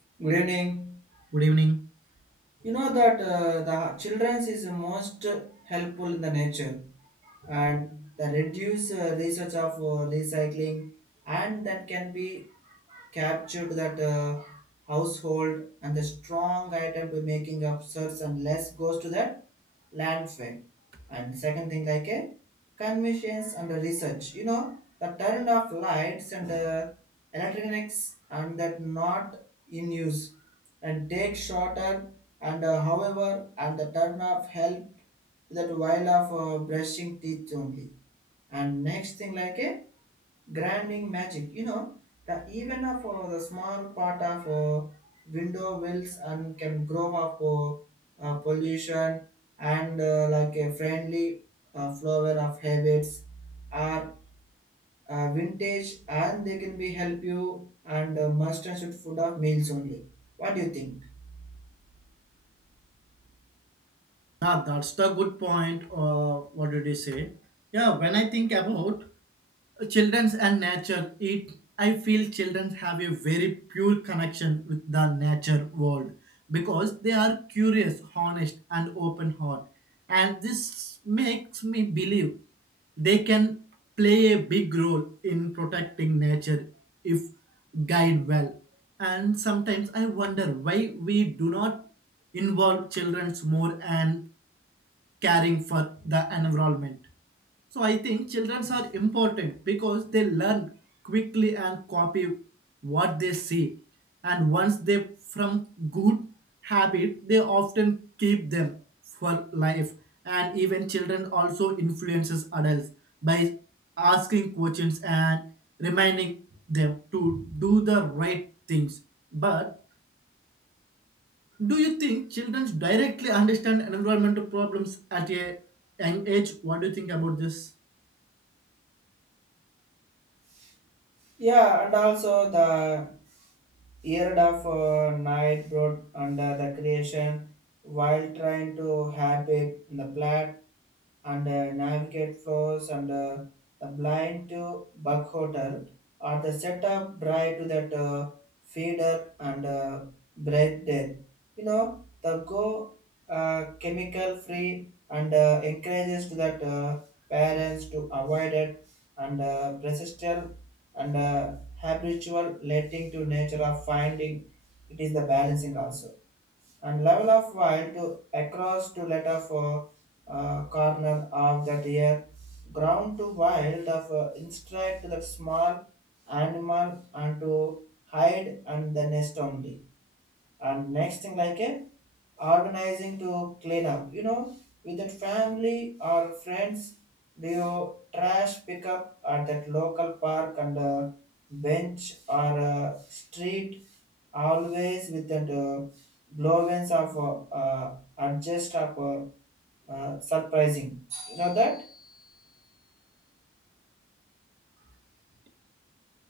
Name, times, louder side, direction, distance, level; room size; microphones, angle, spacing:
voice 1, 0.2-1.0 2.6-7.0 7.2-10.9 11.3-12.5 12.9-14.6 14.9-19.4 19.9-20.6 21.1-22.3 22.8-26.9 27.3-30.3 30.8-32.1 32.4-34.9 35.5-38.0 38.5-39.8 40.5-42.0 42.3-44.9 45.3-47.7 48.2-49.2 49.6-51.4 51.7-53.2 53.7-54.1 55.1-60.1 60.4-61.1 131.4-133.2 134.0-137.4 137.8-140.6 141.2-143.5 143.8-145.9 146.2-148.4 148.7-151.2 151.6-152.9 153.3-157.0 157.3-158.8 159.2-160.5 160.9-164.4 165.0-166.1 166.8-169.9 170.3-172.2 172.7-175.8 176.3-177.8 178.1-179.9 180.6-181.9 182.4-184.6 184.8-186.9 187.4-191.1 191.5-193.8 194.3-195.9 196.3-199.3 199.9-202.2, right 2 dB, 40° right, 0.8 m, -28 dB
voice 2, 1.3-1.8 64.4-67.3 67.7-69.0 69.8-76.1 76.5-79.6 80.1-82.3 83.0-83.6 84.0-86.7 87.0-87.2 87.7-88.6 89.0-91.8 92.3-94.2 95.2-96.9 97.7-100.7 101.0-102.4 102.8-103.7 104.2-106.2 106.6-108.8 109.2-109.9 110.3-112.9 113.2-113.6 114.0-115.4 115.8-116.4 116.7-118.4 118.7-119.0 119.3-119.7 121.6-125.6 126.0-127.7, right 3 dB, 55° right, 0.5 m, -26 dB
3.2 x 2.4 x 2.2 m
head